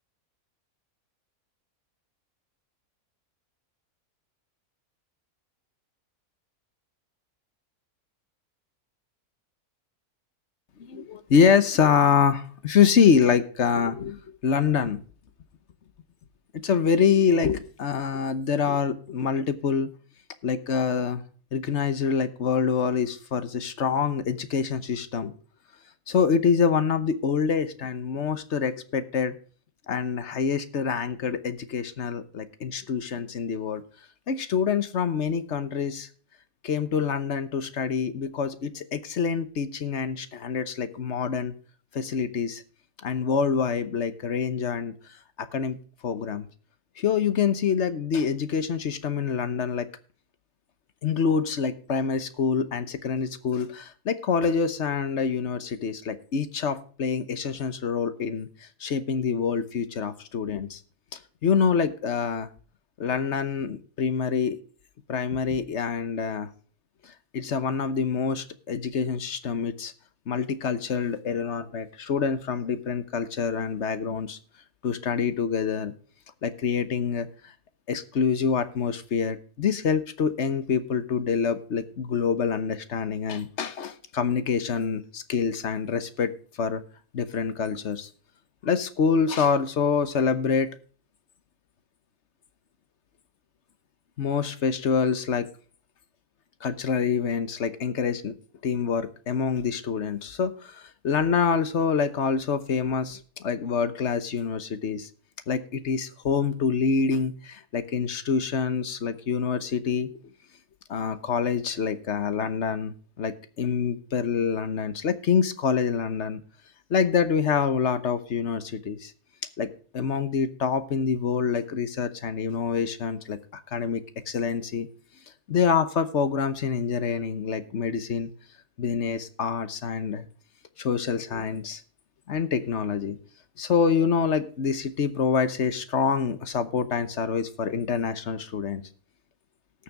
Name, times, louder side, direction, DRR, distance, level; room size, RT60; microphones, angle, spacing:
voice 1, 10.8-15.0 16.6-19.9 20.4-21.2 21.5-25.3 26.1-29.3 29.9-33.8 34.3-36.1 36.6-41.5 41.9-42.6 43.0-44.9 45.4-46.5 47.0-49.9 51.0-60.8 61.1-62.5 63.0-64.6 65.1-66.5 67.0-69.9 70.3-74.4 74.8-75.9 76.4-77.5 77.9-86.3 86.6-86.8 87.1-88.1 88.6-90.7 94.2-95.5 96.6-98.3 98.6-105.1 105.5-110.1 110.9-116.4 116.9-119.1 119.6-124.9 125.5-128.3 128.8-130.3 130.8-131.8 132.3-133.2 133.6-138.8, left 6 dB, 50° left, 12 dB, 1.2 m, -26 dB
18.5 x 6.7 x 3.4 m, 0.42 s
omnidirectional pair, 1.6 m